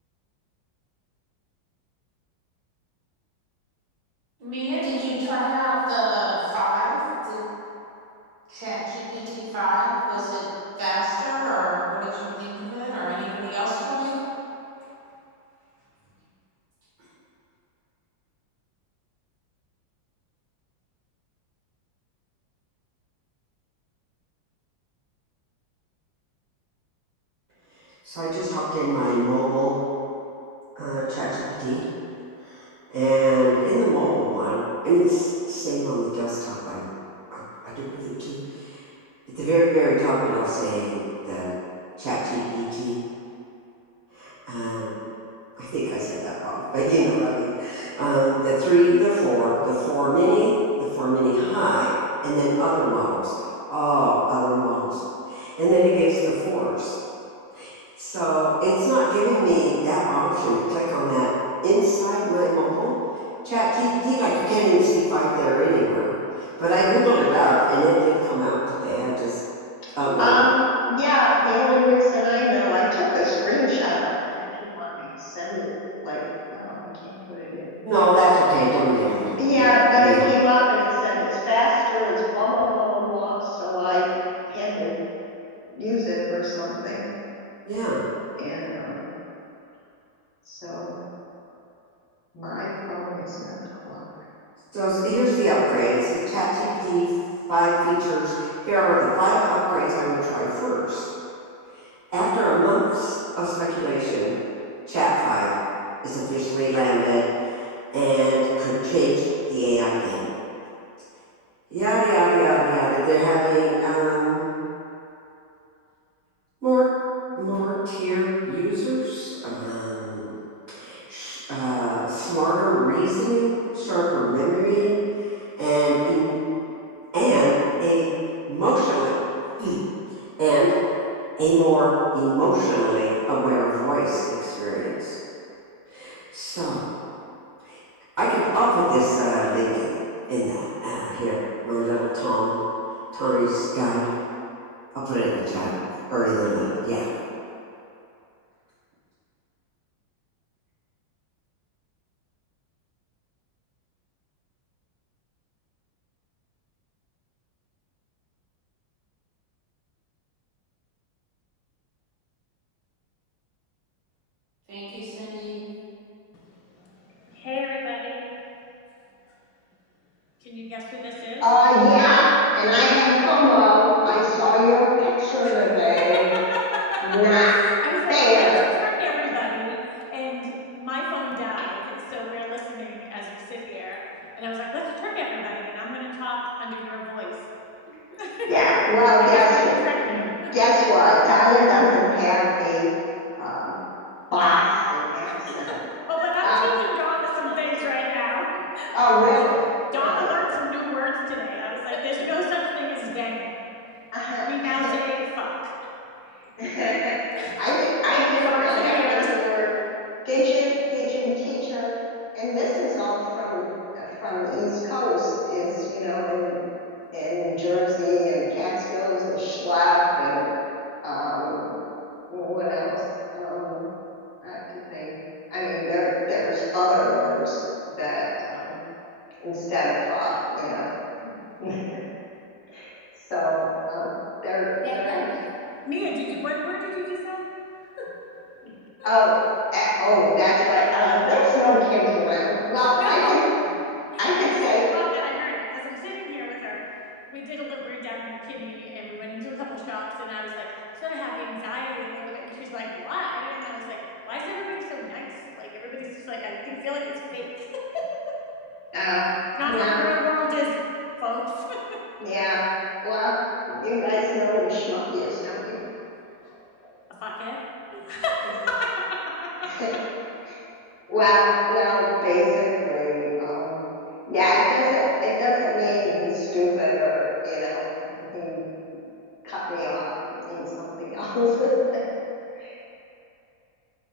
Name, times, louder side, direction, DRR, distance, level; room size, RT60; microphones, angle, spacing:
voice 1, 4.4-7.4 8.5-10.5 10.8-14.2 164.7-165.7, right 1 dB, 65° right, -11 dB, 1.7 m, -26 dB
voice 2, 28.0-29.8 30.7-31.8 32.4-32.6 32.9-36.9 37.3-38.8 39.3-41.5 42.0-43.0 44.2-44.9 45.6-52.0 52.2-53.3 53.7-55.0 55.3-56.9 57.5-57.7 58.0-61.3 61.6-69.4 69.9-70.4 77.8-79.6 80.0-80.3 87.7-88.0 94.7-97.1 97.5-101.0 102.1-104.3 104.9-105.5 106.0-107.7 107.9-110.2 111.7-114.5 116.6-116.9 117.3-120.3 120.7-126.4 127.1-128.1 128.5-129.1 129.5-129.8 130.4-130.7 131.4-135.2 135.9-136.8 137.6-137.8 138.2-140.0 140.3-142.6 143.1-144.1 144.9-145.7 146.1-147.1, right 1 dB, 40° right, -14 dB, 1.0 m, -22 dB
voice 3, 70.2-75.7 76.0-76.2 76.5-77.8 79.4-84.1 84.5-84.9 85.7-87.1 88.4-89.1 90.5-91.0 92.3-94.0 171.4-176.3 177.0-177.6 178.1-178.6 188.5-190.1 190.5-192.9 193.3-193.7 194.3-195.8 196.4-196.7 198.9-200.4 204.1-204.9 206.6-209.7 210.3-211.9 212.3-213.7 214.0-216.6 217.1-220.5 221.0-221.8 222.3-223.0 223.3-223.9 224.4-224.6 224.9-225.1 225.5-227.6 228.0-228.8 229.4-230.9 231.2-231.8 232.7-232.9 233.3-234.1 234.4-235.2 239.0-239.4 239.7-243.4 244.2-244.8 258.9-259.3 259.6-260.0 262.2-262.6 263.0-263.4 263.7-265.8 269.7-269.9 270.5-270.6 271.1-273.8 274.3-277.8 278.3-278.6 279.4-282.0 282.6-282.7, left 1 dB, 65° left, -8 dB, 1.7 m, -22 dB
voice 4, 167.2-168.3 170.4-171.4 175.4-175.5 176.3-177.0 177.5-178.5 178.8-184.0 184.4-187.3 188.2-188.5 189.3-190.5 195.2-195.8 196.1-198.9 199.9-203.5 204.4-205.7 207.3-207.5 208.4-209.3 234.8-235.2 235.8-237.4 238.0-238.1 239.0-239.1 243.0-243.5 244.1-246.8 247.3-250.7 251.0-254.0 254.3-257.0 257.3-258.1 259.6-260.7 261.2-262.0 267.2-267.6 267.9-268.9 269.6-269.7, left 2 dB, 80° left, -2 dB, 1.4 m, -29 dB
4.1 x 3.3 x 2.2 m, 2.7 s
omnidirectional pair, 2.1 m